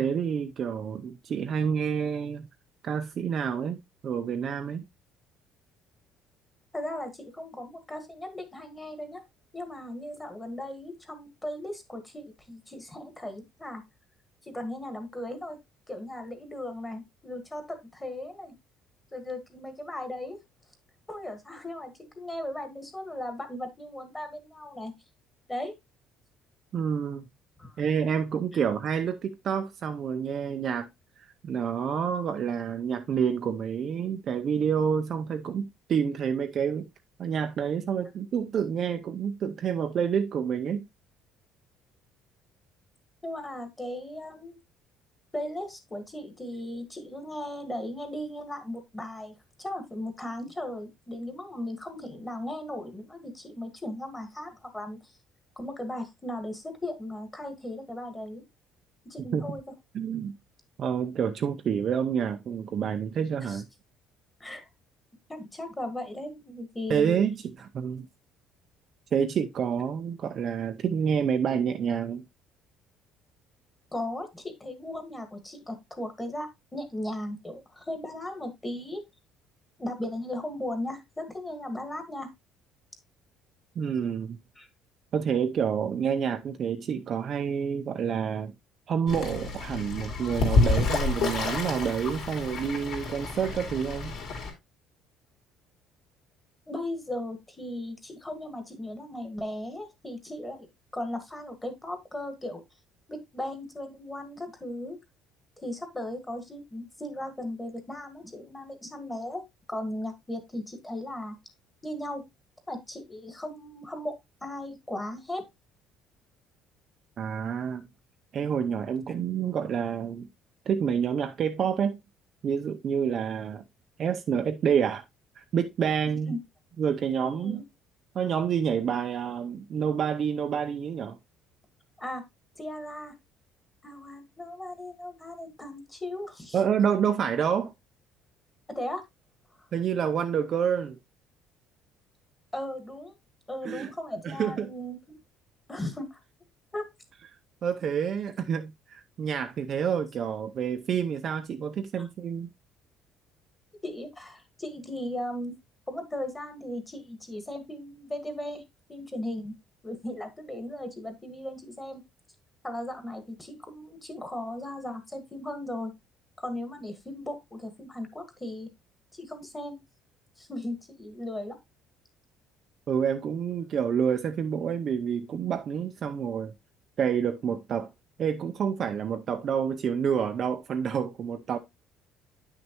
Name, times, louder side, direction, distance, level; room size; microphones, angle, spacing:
voice 1, 0.0-2.5 2.8-3.8 4.0-4.8 26.7-27.2 27.8-30.9 31.4-36.9 37.2-40.9 59.2-59.6 59.9-60.3 60.8-63.6 66.9-68.1 69.1-72.2 83.8-84.4 85.1-88.5 88.9-94.2 117.2-117.9 118.3-120.3 120.7-122.0 122.4-123.6 124.0-125.0 125.4-126.3 126.8-127.6 128.1-131.2 136.5-137.7 139.7-141.0 143.6-143.9 144.2-144.7 147.6-152.5 172.9-176.5 177.0-177.9 178.2-181.6, right 7 dB, 35° right, 0.6 m, -28 dB
voice 2, 6.7-9.2 9.5-13.8 14.4-15.6 15.9-18.5 19.1-20.4 21.1-24.9 25.5-25.7 27.6-27.7 28.5-28.6 43.2-44.6 45.3-55.1 55.6-58.4 59.0-59.6 63.4-63.6 64.4-64.7 65.3-67.1 73.9-79.0 79.8-82.3 84.6-84.7 96.7-100.7 100.9-102.6 103.1-105.0 105.6-109.4 109.7-111.4 111.8-112.2 112.7-114.2 114.4-115.4 126.3-126.4 127.2-127.6 132.0-132.2 132.6-133.1 133.8-136.6 138.7-139.0 139.6-139.7 142.5-143.1 143.5-145.2 145.7-146.2 146.7-146.8 152.0-152.1 153.8-155.5 155.9-158.6 158.9-159.5 159.8-162.0 162.6-165.9 166.4-168.7 169.1-169.8 170.4-171.6, left 1 dB, 10° left, 1.6 m, -37 dB
Fowl / Bird, 89.1-94.5, left 3 dB, 50° left, 2.9 m, -28 dB
9.4 x 6.3 x 2.9 m
cardioid pair, 165°, 0 cm